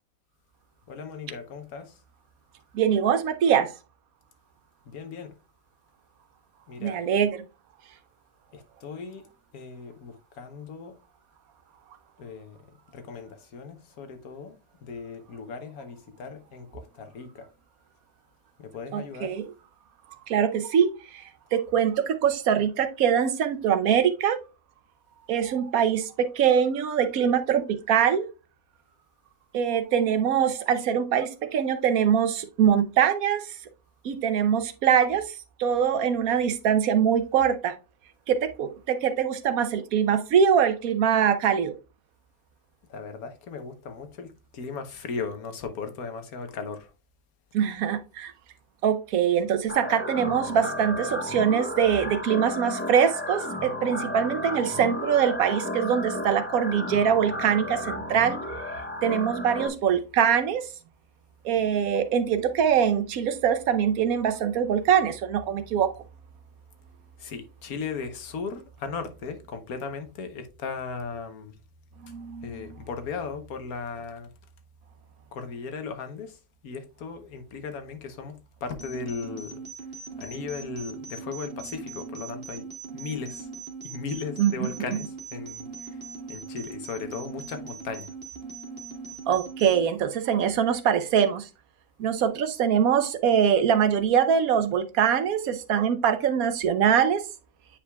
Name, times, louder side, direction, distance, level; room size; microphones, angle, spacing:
voice 1, 0.9-2.0 4.8-5.4 6.7-7.0 8.5-9.3 9.5-11.0 12.2-12.6 12.9-17.5 18.6-19.4 42.9-46.9 67.2-71.5 72.4-74.3 75.3-79.6 80.2-82.7 82.9-83.5 83.8-86.0 86.3-88.1, left 5 dB, 80° left, 1.4 m, -37 dB
voice 2, 2.7-3.7 6.8-7.4 18.9-19.4 20.3-21.2 21.5-24.4 25.3-28.3 29.5-33.5 34.0-35.3 35.6-37.8 38.3-41.7 47.5-48.3 48.8-58.4 59.0-60.7 61.4-65.9 72.0-72.7 84.4-84.5 89.3-91.5 92.0-97.3, right 8 dB, 80° right, 1.2 m, -23 dB
sound 1, 49.7-59.7, left 1 dB, 15° left, 0.5 m, -33 dB
sound 2, 78.8-89.8, right 4 dB, 45° right, 1.6 m, -40 dB
8.7 x 5.0 x 2.3 m
omnidirectional pair, 1.5 m